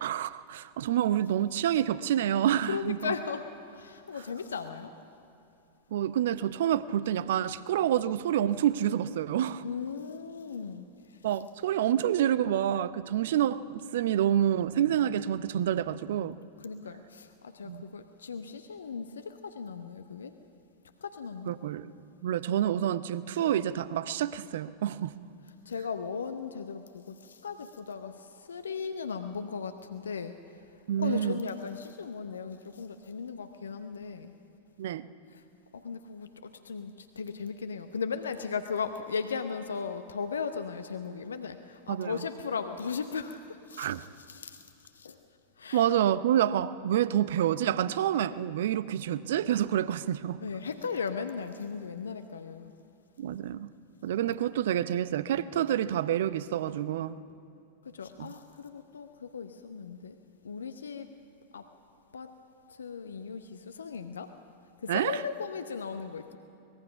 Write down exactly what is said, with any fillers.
아 정말 우리 너무 취향이 겹치네요. 그니까요. 어 재밌지 않아요? 어 근데 저 처음에 볼 땐 약간 시끄러워 가지고 소리 엄청 죽여서 봤어요. 음. 막 소리 엄청 지르고 막 그 정신없음이 너무 생생하게 저한테 전달돼 가지고 그니까요. 아 제가 그걸 지금 시즌 쓰리까지 나왔나요 그게? 투까지 나왔나? 그걸 몰라요. 저는 우선 지금 투 이제 다 막 시작했어요. 제가 원 제대로 보고 투까지 보다가 쓰리는 안 본 것 같은데 어 근데 저는 음. 약간 시즌 원 내용이 조금 더 재밌는 것 같긴 한데 네. 어 근데 그거 어쨌든 되게 재밌긴 해요. 근데 맨날 제가 그거 얘기하면서 더 배우잖아요 제목이. 맨날 아 더 맞아요. 셰프라고 더 셰프. 맞아. 그리고 약간 '왜 더 배워지?' 약간 처음에 '어 왜 이렇게 지었지?' 계속 그랬거든요. 네 헷갈려요 맨날 제목이 맨날 헷갈려요. 맞아요. 맞아요. 근데 그것도 되게 재밌어요. 캐릭터들이 다 매력이 있어 가지고. 그죠. 아 그리고 또 그거 있었는데 우리 집 아파트 이웃이 수상인가? 그 에? 셀프 코미지 나오는 거 있죠.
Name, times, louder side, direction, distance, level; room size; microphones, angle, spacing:
voice 1, 0.0-3.1 5.9-9.6 11.2-16.4 17.6-17.8 21.5-21.9 22.2-25.1 30.9-31.4 34.8-35.0 41.9-42.2 43.8-44.0 45.7-50.4 53.2-53.7 54.0-57.2 58.2-58.3 64.9-65.2, right 11 dB, 55° right, 0.6 m, -28 dB
voice 2, 2.7-4.9 9.6-11.2 16.6-20.3 21.0-21.5 25.7-30.6 31.0-34.3 35.3-35.4 35.7-45.2 45.6-45.9 50.4-52.7 57.9-60.2 60.4-61.1 61.5-61.7 62.1-62.4 62.7-64.3 64.8-66.4, left 5 dB, 70° left, 0.8 m, -37 dB
23.5 x 20.5 x 5.8 m
figure-of-eight pair, 90°, 0 cm